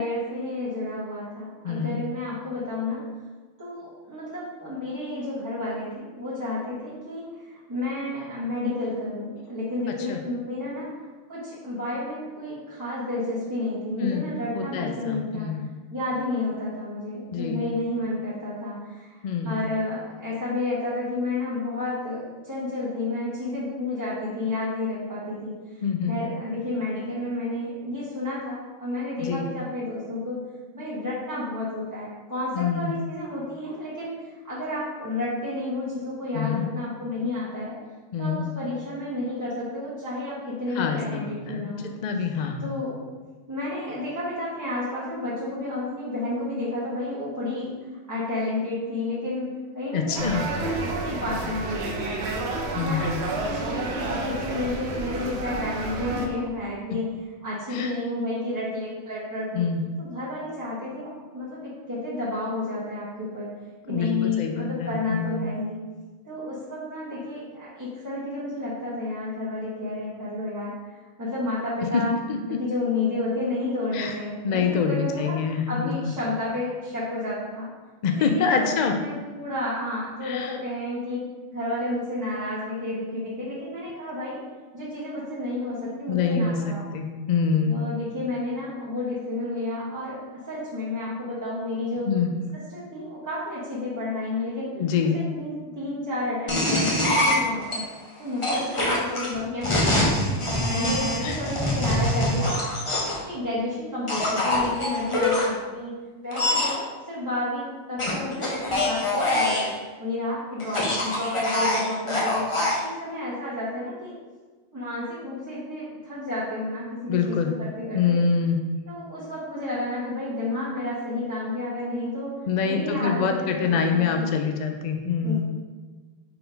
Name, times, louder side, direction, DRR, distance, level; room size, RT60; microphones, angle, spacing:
voice 1, 0.0-3.0 3.6-11.0 11.3-15.5 15.9-19.2 19.4-30.4 30.7-37.7 38.2-41.9 42.6-42.9 43.5-47.7 48.1-49.5 49.7-50.3 50.5-52.2 52.6-57.2 57.4-59.7 60.0-63.5 63.9-65.8 66.2-70.7 71.2-72.1 72.6-77.7 78.1-81.2 81.5-84.4 84.7-86.9 87.6-92.1 92.7-94.7 95.1-97.8 98.2-100.1 100.6-102.7 103.3-106.0 106.2-109.6 110.0-112.5 112.8-114.1 114.7-118.2 118.9-122.3 122.6-124.3 125.2-125.4, left 2 dB, 15° right, -11 dB, 1.4 m, -31 dB
voice 2, 1.6-2.0 9.9-10.2 14.0-14.3 14.5-15.7 17.3-17.6 19.2-19.6 25.8-26.2 29.2-29.4 32.5-32.9 36.3-36.7 38.1-38.4 40.7-42.8 49.9-50.5 52.8-53.0 57.7-57.9 59.5-59.8 63.9-65.4 71.9-72.6 73.9-74.2 74.4-75.9 78.0-79.0 80.2-80.6 86.1-86.6 86.9-87.8 92.1-92.3 94.8-95.2 101.2-101.4 117.1-117.5 117.9-118.7 122.5-125.4, left 6 dB, 55° left, 4 dB, 0.5 m, -25 dB
sound 1, 50.1-56.3, right 3 dB, 75° right, 1.0 m, -30 dB
sound 2, 96.5-97.8 98.4-103.2 104.1-105.5 106.3-106.7 108.0-109.7 110.6-112.8, left 1 dB, 30° left, 1.1 m, -24 dB
4.4 x 4.4 x 5.1 m, 1.3 s
omnidirectional pair, 1.1 m